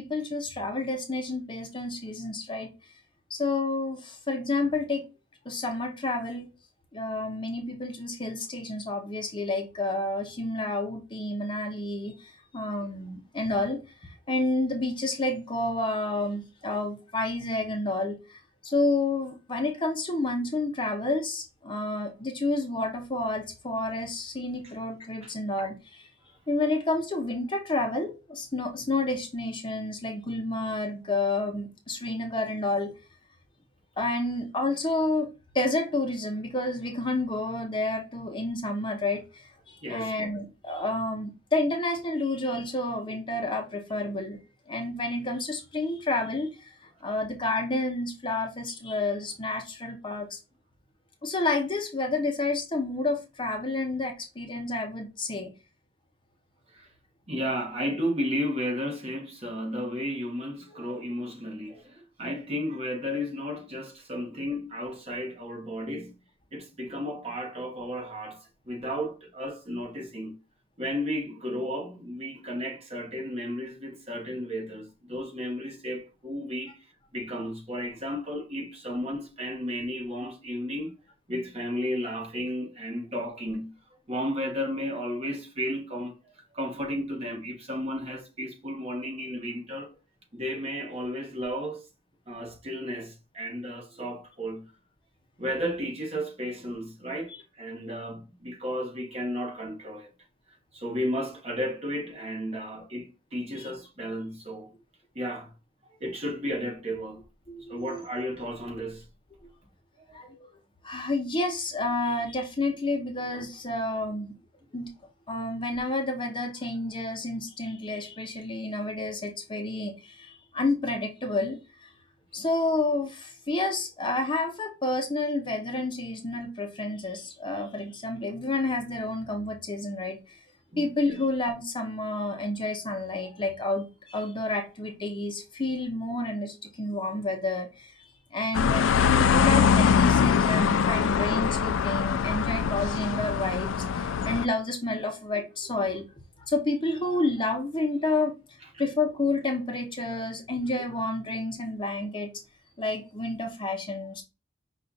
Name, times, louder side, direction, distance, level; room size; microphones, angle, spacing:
voice 1, 0.0-2.7 3.3-5.1 5.5-6.5 6.9-26.1 26.5-32.9 34.0-35.3 35.5-44.4 44.7-46.7 47.0-50.4 51.2-55.5 97.3-97.4 103.6-103.7 107.5-108.0 110.1-110.5 110.8-114.4 114.7-114.9 115.3-121.9 122.3-130.4 130.8-146.1 146.5-152.3 152.8-154.2, left 2 dB, 25° left, 0.7 m, -30 dB
voice 2, 39.8-40.1 56.7-56.9 57.3-66.1 66.5-70.3 70.8-76.8 77.1-80.9 81.3-83.7 84.1-86.2 86.5-89.9 90.3-91.9 92.3-94.6 95.4-100.1 100.7-104.7 105.1-105.5 106.0-107.2 107.7-109.0 110.0-110.2 130.7-130.9, equal, 30° right, 1.3 m, -33 dB
sound 1, 138.5-144.5, left 7 dB, 85° left, 0.3 m, -23 dB
5.5 x 2.4 x 4.0 m
head